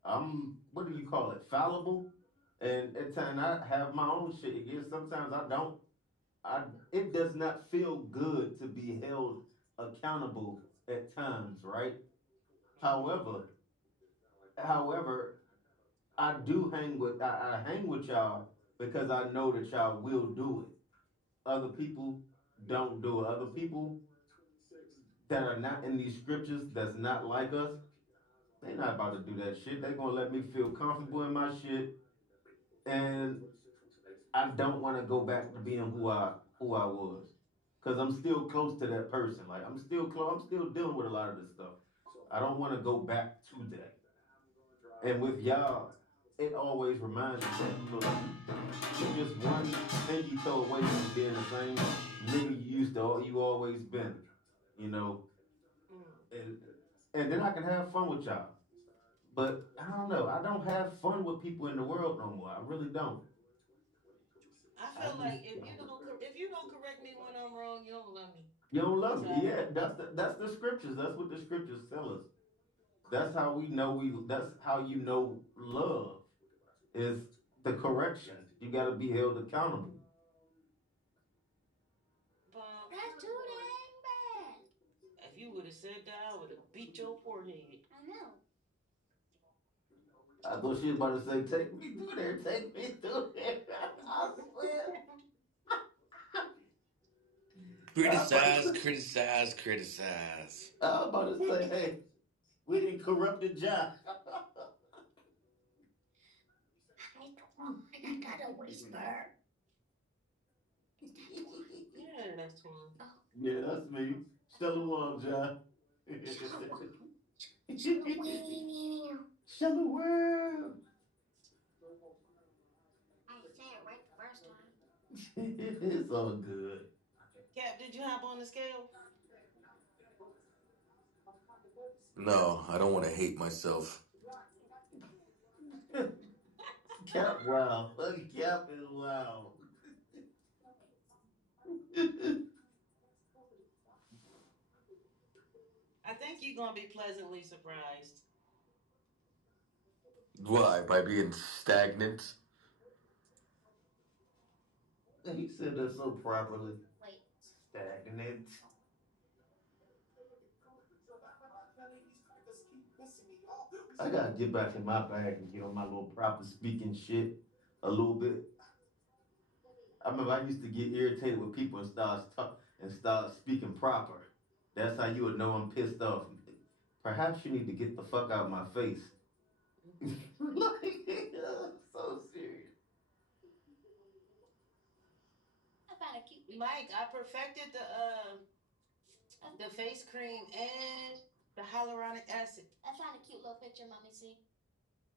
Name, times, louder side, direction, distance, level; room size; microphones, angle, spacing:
voice 1, 0.0-2.0 2.6-5.7 6.4-9.4 9.8-10.5 10.9-11.9 12.8-13.5 14.6-15.3 16.2-18.4 18.8-20.7 21.4-22.2 22.6-23.9 24.7-25.0 25.3-27.7 28.6-31.9 32.9-33.5 33.8-36.3 36.6-37.2 37.8-41.7 42.1-43.9 44.8-45.9 46.4-48.4 48.9-51.9 52.2-54.2 54.8-55.2 56.3-56.7 57.1-58.5 59.3-63.2 64.9-65.3 66.0-66.1 68.7-72.2 73.0-76.2 76.9-77.2 77.6-79.9 83.3-83.7 85.0-85.1 86.8-87.0 90.2-94.9 95.7-95.8 96.1-96.5 97.5-98.7 100.7-101.9 102.7-104.7 107.6-107.7 108.0-108.2 108.8-108.9 111.1-112.0 113.3-114.2 114.6-115.5 116.1-116.8 117.8-118.6 119.5-120.8 121.8-122.1 124.4-124.5 125.1-126.8 129.3-129.7 130.2-130.3 131.5-131.9 134.2-135.2 135.6-136.3 137.1-139.5 139.8-139.9 141.6-142.3 143.3-143.4 145.5-145.6 152.8-152.9 155.2-156.7 157.7-158.6 160.7-160.8 161.1-162.0 162.5-167.3 167.8-168.7 169.8-172.5 172.8-174.3 174.8-176.3 177.0-179.1 180.0-182.6 183.4-183.5 184.0-184.1, left 1 dB, 25° left, 1.0 m, -36 dB
voice 2, 12.8-13.1 42.1-42.2 55.9-56.3 58.8-58.9 64.8-68.4 69.2-69.7 70.1-70.2 82.5-84.6 85.2-88.4 93.9-94.3 94.9-95.2 101.1-101.5 106.2-106.4 107.0-109.3 111.1-111.7 111.9-113.2 114.1-114.2 114.7-114.9 116.3-117.1 117.4-117.5 117.8-119.3 123.3-124.7 127.6-128.9 136.6-137.6 146.0-148.1 157.0-157.2 158.3-158.4 179.8-180.1 186.0-188.4 189.4-191.2 191.6-194.3, right 2 dB, 35° right, 0.6 m, -44 dB
sound 1, 47.4-52.4, left 1 dB, 80° left, 0.7 m, -37 dB
voice 3, 98.0-100.7 132.2-134.0 150.4-152.3, right 5 dB, 85° right, 0.4 m, -31 dB
2.8 x 2.3 x 3.0 m
head